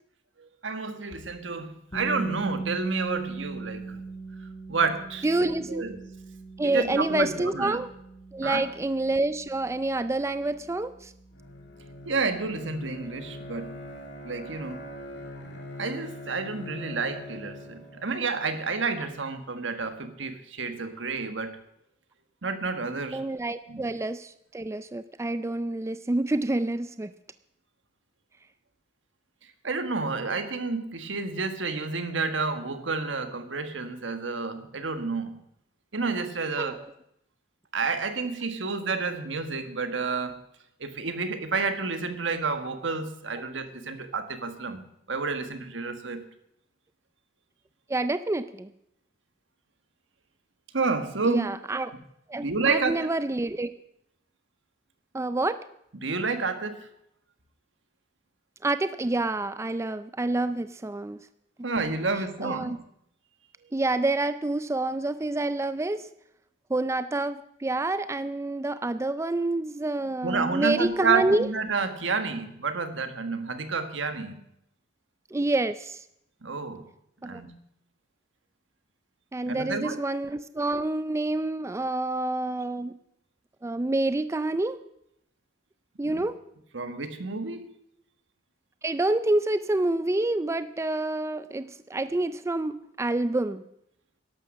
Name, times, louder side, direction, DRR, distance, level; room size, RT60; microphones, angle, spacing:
voice 1, 0.4-4.0 4.7-6.0 6.6-7.8 8.4-8.7 12.0-13.8 14.2-14.8 15.8-21.5 22.4-23.2 23.7-23.9 29.6-35.4 35.9-36.8 37.7-40.4 40.8-46.2 50.7-51.5 52.4-53.1 56.0-56.9 61.6-62.8 70.2-74.4 76.4-76.8 77.2-77.6 79.5-80.0 86.0-86.3 86.7-87.7, right 4 dB, 75° right, 9 dB, 1.5 m, -30 dB
sound 1, 1.9-13.8, right 3 dB, 25° left, 1.7 m, -40 dB
voice 2, 5.2-5.8 6.6-7.9 8.3-11.1 23.1-27.1 36.6-36.9 47.9-48.7 51.3-51.9 52.3-53.7 55.1-55.6 58.6-61.2 62.4-62.8 63.7-66.1 66.7-71.5 75.3-76.0 77.2-77.4 79.3-82.9 83.6-84.8 86.0-86.4 88.8-93.6, right 2 dB, 15° right, 13 dB, 0.4 m, -28 dB
Bowed string instrument, 11.3-19.2, left 1 dB, 65° left, 2.4 m, -43 dB
12.0 x 12.0 x 6.3 m, 0.77 s
head